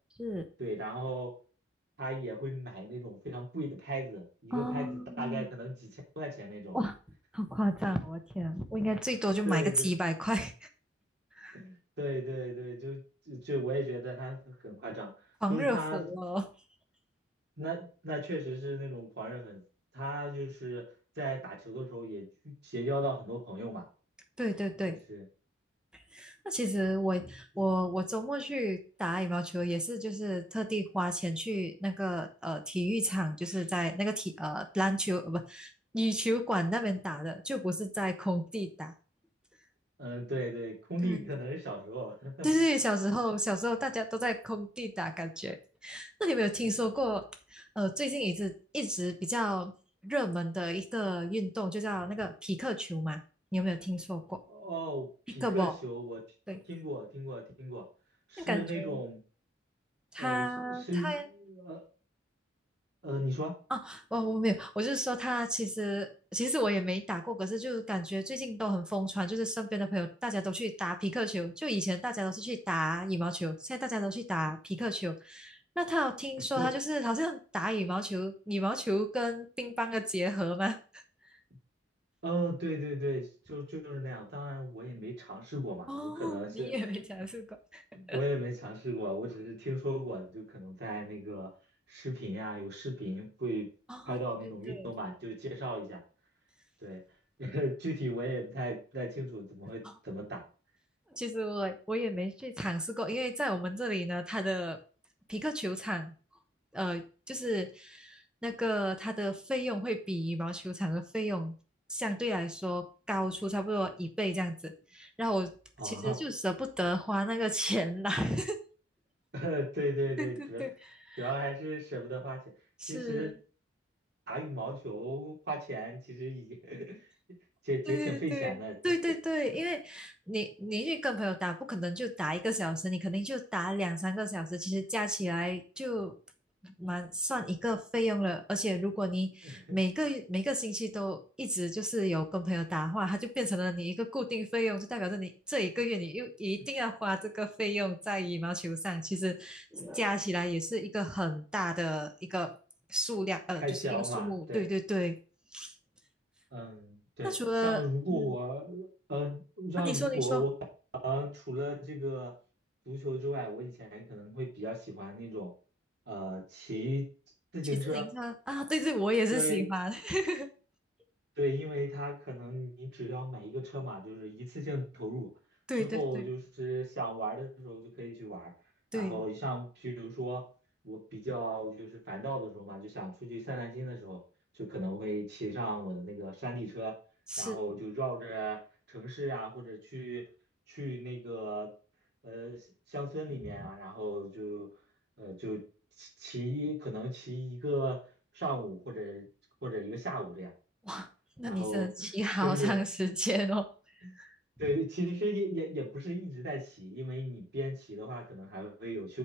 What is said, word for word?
是，对，然后他也会买那种非常贵的拍子，一个拍子大概可哦，能几千块钱那种。哇，好夸张！我天啊，我应该最多就买个对对几百块，对对对，就就就我也觉得他很夸张，狂热粉就是他哦。那那确实是那种狂热粉丝，他就是在打球的时候也去结交到很多朋友嘛，对对对，就是那其实我我我周末去打羽毛球也是，就是特地花钱去那个呃体育场，就是在那个体呃篮球呃不羽球馆那边打的，就不是在空地打。嗯，对对，空地可对能是小时候，对对，小时候小时候大家都在空地打，感觉。那你有没有听说过？呃，最近一直一直比较热门的一个运动，就叫那个匹克球嘛？你有没有听说过 哦，匹克 pickleball？球我听对，听过听过听过，是那感觉那种呃是他他是呃呃，你说。啊，我我没有，我就是说他其实其实我也没打过，可是就感觉最近都很疯传，就是身边的朋友大家都去打匹克球，就以前大家都是去打羽毛球，现在大家都去打匹克球。那他有听说他就对。是好像打羽毛球，羽毛球跟乒乓的结合吗？哦，对对对，就就就是那样。当然，我也没尝试过嘛，我可哦，能是，你也没尝试过。我也没尝试过，我只是听说过，就可能在那个视频呀，有视频会哦，对对拍到那种运动对，版，就介绍一下。对，具体我也不太不太清楚怎么会怎么打。其实我我也没去尝试过，因为在我们这里呢，它的皮克球场，呃，就是那个它的费用会比羽毛球场的费用相对来说高出差不多一倍这样子，然后我其实就哦，舍不得花那个钱来。对对对，主要对对，主要还是舍不得花钱。其是，实打羽毛球花钱其实也也也挺对对对费钱的，其实。对对对，因为你你去跟朋友打，不可能就打一个小时，你肯定就打两三个小时，其实加起来就蛮算一个费用了。而且如果你每个每个星期都一直就是有跟朋友打的话，它就变成了你一个固定费用，就代表着你这一个月你又一定要花这个费用在羽毛球上，其实加起来也是一个很大的一个数量，呃，开就是一个销嘛，数目。对对。对对。嗯，那除对，像了，如果嗯，我，呃，啊，你说像如你说，果我，呃，除了这个足球之外，我以前可能会比较喜欢那种，呃，骑自骑自行车行车啊，对对，我也是喜对欢。对，因为它可能你只要买一个车嘛，就是一次性投入，对之对对后就是想玩儿的时候就可以去玩儿。然对，后像比如说我比较就是烦躁的时候嘛，就想出去散散心的时候，就可能会骑上我的那个山地车，然是，后就绕着城市啊，或者去去那个呃乡村里面啊，然后就呃就骑可能骑一个上午或者或者一个下午这样。那你真的然后骑好长就是时间哦。对，其实也也也不是一直在骑，因为你边骑的话，可能还会有休。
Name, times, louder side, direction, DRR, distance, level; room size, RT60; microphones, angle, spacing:
voice 1, 0.6-1.3 2.0-6.8 9.4-9.9 11.5-13.0 13.3-15.1 15.5-16.0 17.6-19.6 19.9-20.9 21.2-23.8 24.9-25.2 40.0-42.5 54.5-56.2 56.7-57.8 58.3-59.2 60.2-61.8 63.0-63.5 76.6-76.7 82.2-87.0 87.9-91.5 91.9-93.7 94.1-96.0 96.8-97.0 97.4-100.4 115.8-116.2 119.3-120.6 121.2-122.4 122.9-123.3 124.3-127.1 127.6-128.7 139.4-139.8 153.6-154.6 156.5-160.5 161.0-162.3 162.9-165.5 166.1-167.0 167.5-168.1 169.3-169.7 171.4-175.3 175.8-178.5 178.9-180.4 180.8-184.2 184.5-186.9 187.4-188.6 188.9-190.3 190.7-191.7 192.2-194.7 195.2-195.6 196.0-198.0 198.3-199.3 199.6-200.5 201.4-202.1 202.4-202.7 204.6-209.2, right 1 dB, 60° right, 0 dB, 2.8 m, -36 dB
voice 2, 4.5-5.5 6.7-6.9 7.3-10.5 11.4-11.6 15.4-16.5 24.4-25.0 26.1-38.9 41.0-41.4 42.4-45.6 45.8-49.7 50.0-53.2 53.5-54.4 55.4-55.7 56.5-56.6 58.4-59.0 60.1-61.3 63.7-81.0 85.9-87.8 88.1-88.2 93.9-94.2 94.7-94.9 99.8-99.9 101.1-104.8 105.3-106.1 106.7-111.5 111.9-115.5 115.8-118.6 120.2-120.7 121.1-121.2 122.8-123.3 127.9-136.1 136.6-152.5 152.9-155.2 155.5-155.7 157.2-157.8 158.1-158.3 159.8-160.4 167.9-170.5 175.7-176.2 178.9-179.2 187.3-187.8 200.8-201.1 201.4-203.7 204.2-204.3, equal, 5° right, 6 dB, 1.0 m, -33 dB
7.5 x 5.0 x 4.9 m, 0.37 s
head